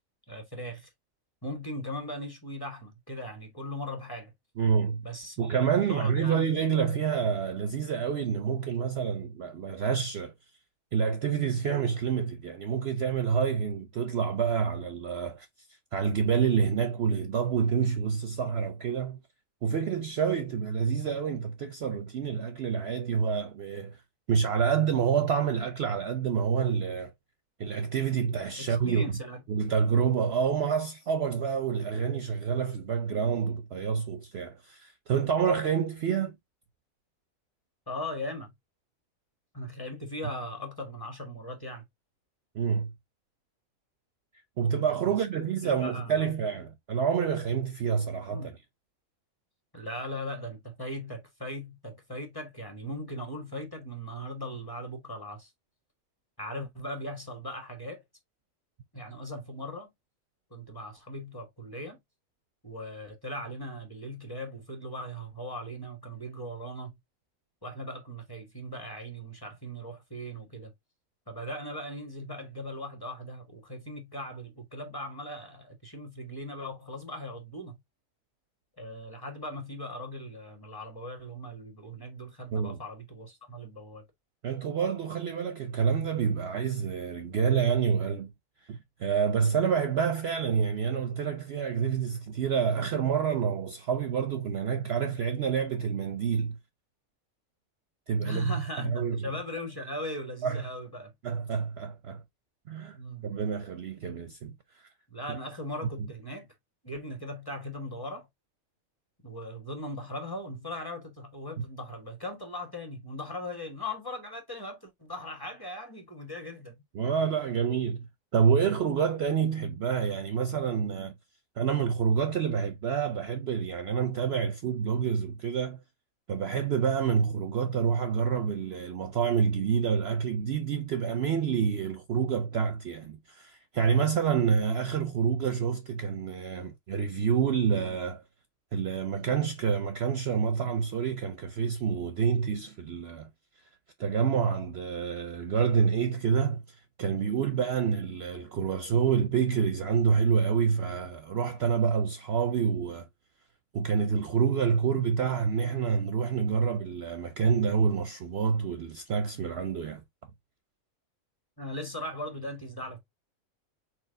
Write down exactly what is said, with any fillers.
آه، فراخ. ممكن كمان بقى نشوي لحمة كده، يعني كل مرة بحاجة. مم. بس وكمان الموضوع محمية وادي بيعمل. دجلة فيها لذيذة قوي، ان ممكن مثلا ما ما لهاش الاكتيفيتيز فيها مش ليميتد، يعني ممكن تعمل هايكنج، تطلع بقى على ال- على الجبال اللي هناك والهضاب وتمشي وسط الصحراء وكده. وفكرة الشوي بتبقى لذيذة قوي، انت بتكسر روتين الاكل العادي. هو ب- مش على قد ما هو طعم الاكل، على قد ما هو الاكتيفيتي بتاع الشوي اكسبيرينس الأكل. والتجربة، اه مع اصحابك بقى والاغاني شغالة في الباك جراوند وبتهيصوا وبتاع. طب انت عمرك خيمت فيها؟ اه ياما. أنا خيمت فيها أكتر من عشر مرات يعني. مم. وبتبقى خروجة لذيذة بنشتري بقى. ومختلفة، يعني أنا عمري ما خيمت فيها صراحة يعني. لا لا لا، ده انت فايتك فايتك فايتك، يعني ممكن اقول فايتك من النهارده لبعد بكره العصر. عارف بقى بيحصل بقى حاجات. يعني مثلا في مره كنت مع اصحابي بتوع الكليه، وطلع علينا بالليل كلاب وفضلوا بقى يهوهوا علينا وكانوا بيجروا ورانا. واحنا بقى كنا خايفين بقى يا عيني ومش عارفين نروح فين وكده. فبدأنا بقى ننزل بقى الجبل واحدة واحدة وخايفين نتكعبل، والكلاب بقى عمالة تشم في رجلينا بقى وخلاص بقى هيعضونا. أه لحد بقى ما في بقى راجل آه، من العربوية اللي هم اللي بيبقوا هناك دول، خدنا بقى مم. في عربيته ووصلنا للبوابة. انتوا برضو خلي بالك الكلام ده بيبقى عايز رجالة يعني وقلب. آه بس أنا بحبها فعلا، يعني أنا قلت لك فيها أكتيفيتيز كتيرة. آخر مرة أنا وأصحابي برضو كنا هناك، عارف لعبنا لعبة المنديل، تبقى لذيذة ده انت أوي. شباب روشة قوي ولذيذة قوي بقى. مم. ربنا يخليك يا باسم. لا انا اخر مرة كنت هناك جبنا كده بتاع كده مدورة، وفضلنا ندحرجها ونتفرج عليها وتت- وهي بتتدحرج بقى كام طلعها تاني وندحرجها تاني نقعد نتفرج عليها تاني وهي بتتدحرج، حاجة يعني كوميدية جدا. اه لا جميل. طب وايه خروجات تاني تحبها يعني مثلا؟ آه، انا من الخروجات اللي بحبها، بحب يعني انا متابع الفود بلوجرز وكده، فبحب بقى من خروجات اروح اجرب ال- المطاعم الجديده والاكل الجديد. دي بتبقى مين الخروجه بتاعتي يعني. يعني مثلا آه، اخر خروجه شفت كان آه، ريفيو ل- ل- ما كانش ك- ما كانش مطعم سوري، كان كافيه اسمه دينتيس في في تجمع عند جاردن ايت كده. كان بيقول بقى ان ال- الكرواسون والبيكريز عنده حلوة قوي، فرحت انا بقى واصحابي و... وكانت الخروجه الكور بتاعها ان احنا نروح نجرب المكان ده والمشروبات والسناكس من عنده يعني. انا لسه رايح برضه دانتيز ده على فكرة.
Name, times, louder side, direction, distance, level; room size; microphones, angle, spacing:
voice 1, 0.3-0.9 1.4-4.3 5.0-6.7 28.6-29.4 33.1-33.2 37.9-38.5 39.5-41.8 45.0-45.2 45.6-46.3 48.3-48.5 49.7-55.5 56.4-58.0 58.9-59.9 60.5-62.0 62.6-67.0 67.6-70.7 71.3-77.8 78.8-84.0 98.2-101.1 102.9-103.3 105.1-106.5 106.8-108.3 109.2-116.8 161.6-163.0, left 1 dB, 15° left, 1.3 m, -39 dB
voice 2, 4.6-5.1 5.4-10.3 10.9-15.5 15.9-19.2 19.6-24.0 24.3-27.1 27.6-29.0 29.5-36.4 42.5-42.9 44.6-48.6 82.5-82.8 84.4-88.3 88.7-96.6 98.1-99.3 100.4-100.6 101.2-102.2 102.7-103.0 103.2-104.5 105.3-105.4 106.0-106.1 116.9-118.1 118.3-121.1 121.6-125.8 126.3-138.2 138.7-143.3 144.0-146.6 147.0-153.1 153.7-160.0, right 7 dB, 60° right, 0.7 m, -27 dB
4.4 x 4.3 x 2.5 m
omnidirectional pair, 1.4 m